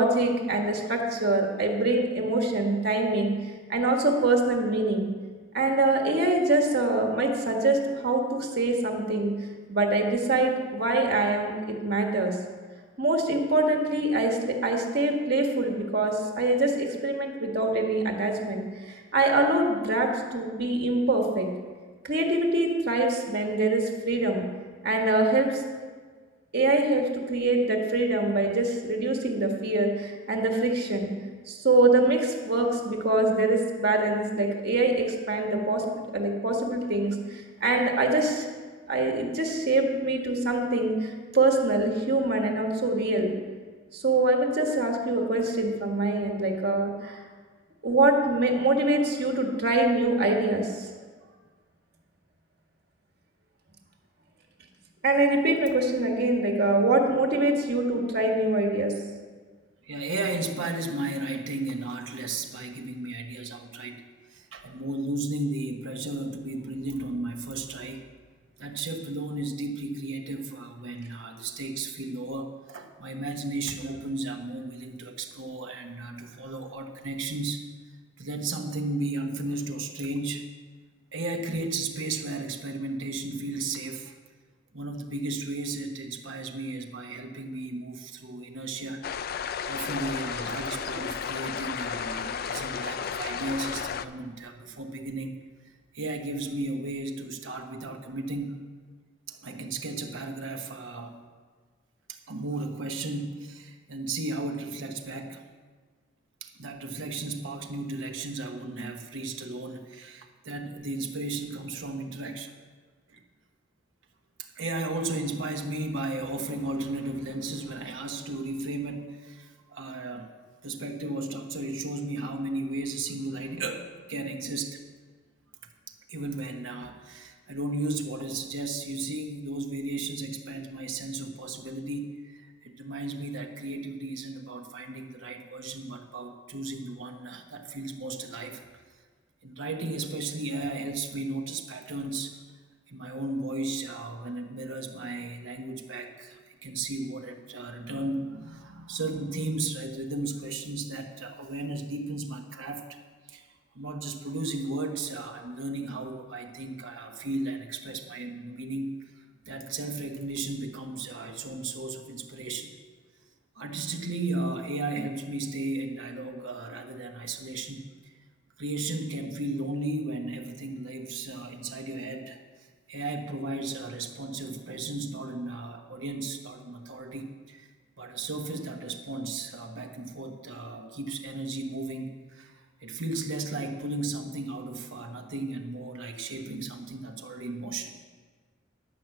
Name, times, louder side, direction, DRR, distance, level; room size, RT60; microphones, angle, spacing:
voice 1, 0.0-3.3 3.7-5.1 5.5-9.3 9.7-12.4 13.0-21.5 22.0-24.4 24.8-25.6 26.5-31.1 31.5-35.8 36.1-38.5 38.9-43.3 43.9-47.2 47.8-50.9 55.0-58.9, right 2 dB, 55° right, 2 dB, 1.6 m, -24 dB
voice 2, 59.8-64.0 64.3-68.0 68.6-77.6 78.2-80.5 81.1-84.2 84.7-89.1 89.6-95.3 95.6-98.6 99.3-101.1 102.1-105.5 106.4-112.5 113.1-113.2 114.4-120.3 120.6-124.8 126.1-138.6 139.4-142.4 142.9-153.0 153.3-153.5 153.7-162.7 163.6-167.9 168.6-172.4 172.9-177.7 178.0-187.9, right 2 dB, 80° right, 3 dB, 1.2 m, -34 dB
sound 1, 89.0-94.1, left 7 dB, 50° left, 0.4 m, -33 dB
11.0 x 6.0 x 7.9 m, 1.5 s
head